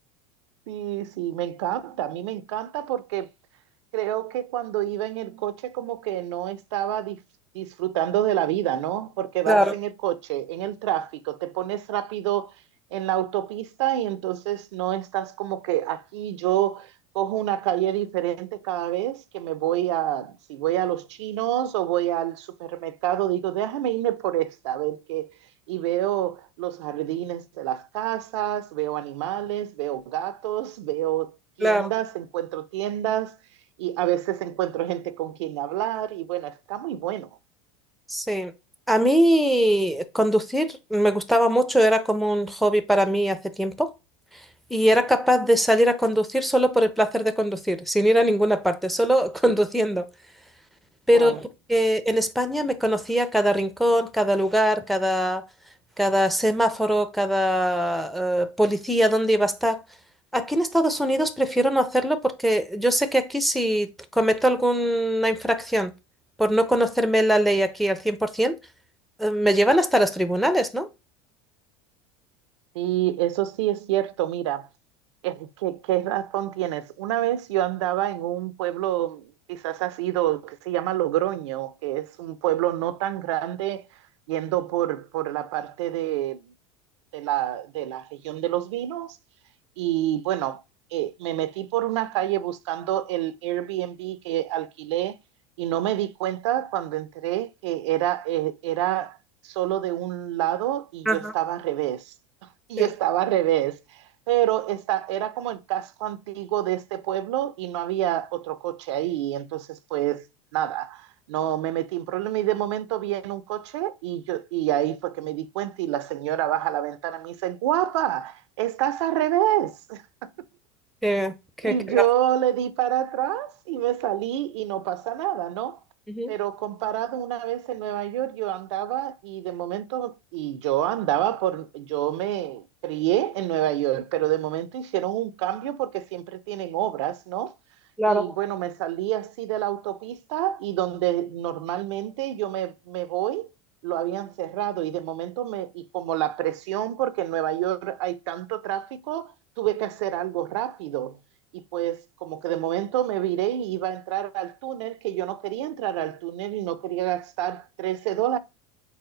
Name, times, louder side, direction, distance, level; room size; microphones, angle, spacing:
voice 1, 0.7-3.3 3.9-7.2 7.5-12.5 12.9-25.3 25.7-31.3 31.6-33.3 33.8-37.3 51.1-51.4 72.7-74.7 75.2-83.9 84.3-86.5 87.1-89.2 89.8-90.6 90.9-95.1 95.6-99.2 99.4-102.1 102.7-110.2 110.5-120.3 121.6-125.8 126.3-137.5 138.1-143.5 143.8-151.2 151.5-158.4, right 13 dB, 80° right, 0.5 m, -27 dB
voice 2, 38.1-38.5 38.9-43.9 44.7-50.1 51.1-55.4 56.0-59.8 60.3-65.9 66.4-68.6 69.2-70.9 101.1-101.3 102.8-102.9 121.0-121.3 121.6-121.7 126.1-126.3 138.0-138.3, equal, ahead, 0.5 m, -22 dB
4.1 x 2.0 x 3.8 m
supercardioid pair, 115°, 14 cm